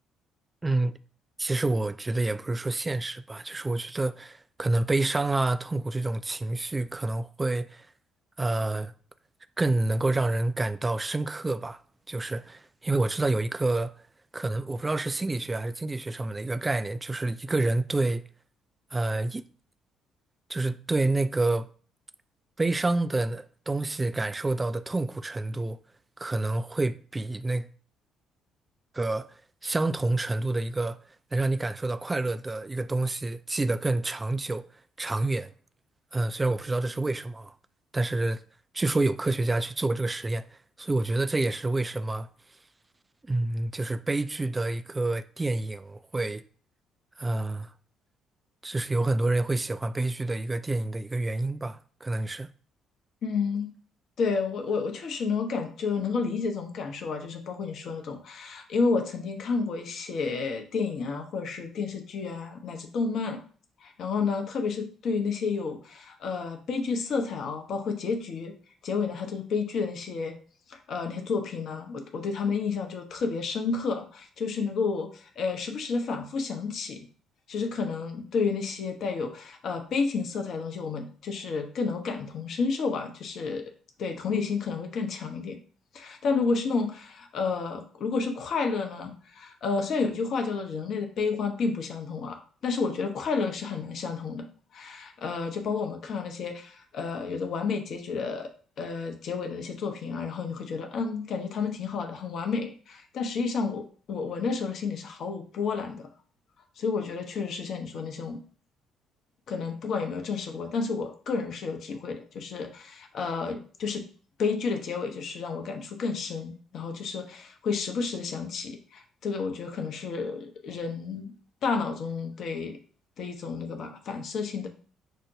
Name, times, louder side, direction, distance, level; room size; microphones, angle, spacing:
voice 1, 0.6-1.0 1.4-7.9 8.4-8.9 9.6-11.8 12.1-13.9 14.3-18.2 18.9-19.4 20.5-21.7 22.6-25.8 26.2-27.7 28.9-31.0 31.3-34.7 35.0-35.5 36.1-37.5 37.9-38.4 38.7-40.4 40.8-42.3 43.3-46.4 47.2-47.7 48.6-52.5, right 2 dB, 20° right, 0.3 m, -28 dB
voice 2, 53.2-53.7 54.2-63.4 63.8-68.5 68.8-70.4 70.7-77.1 77.5-83.7 84.0-85.6 85.9-94.5 94.7-98.5 98.8-106.1 106.8-108.4 109.5-114.1 114.4-121.3 121.6-122.8 123.2-124.7, left 4 dB, 60° left, 0.7 m, -31 dB
6.3 x 2.1 x 2.7 m
hypercardioid pair, 50°, 0 cm